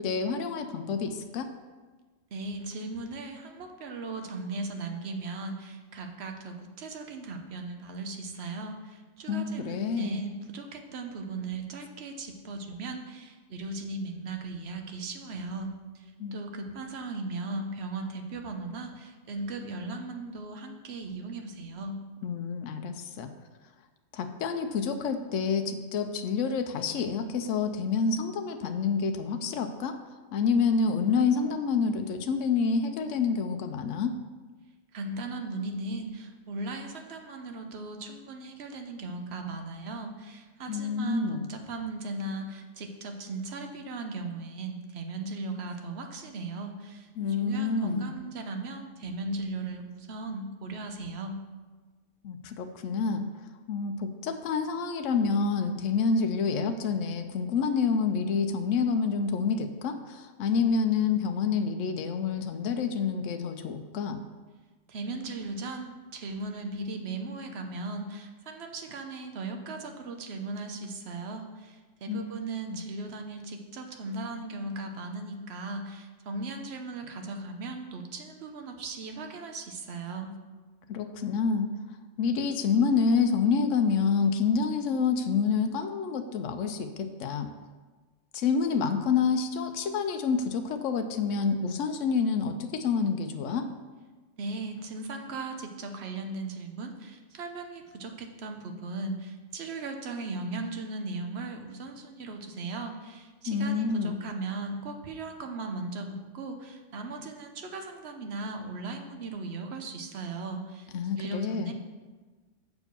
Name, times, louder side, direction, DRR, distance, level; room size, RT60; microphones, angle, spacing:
voice 1, 0.0-1.5 9.3-10.3 16.2-16.4 22.2-23.3 24.1-30.0 30.3-34.2 40.7-41.5 47.2-48.0 52.2-53.3 53.7-64.2 72.1-72.2 72.7-72.9 80.9-81.7 82.2-87.5 88.3-93.7 103.5-104.2 110.9-111.7, left 5 dB, 80° left, 7 dB, 1.0 m, -28 dB
voice 2, 2.3-22.0 34.9-47.1 47.4-51.4 64.9-80.3 94.3-110.9 111.2-111.7, right 3 dB, 60° right, 5 dB, 1.1 m, -37 dB
6.8 x 4.7 x 6.8 m, 1.3 s
omnidirectional pair, 1.3 m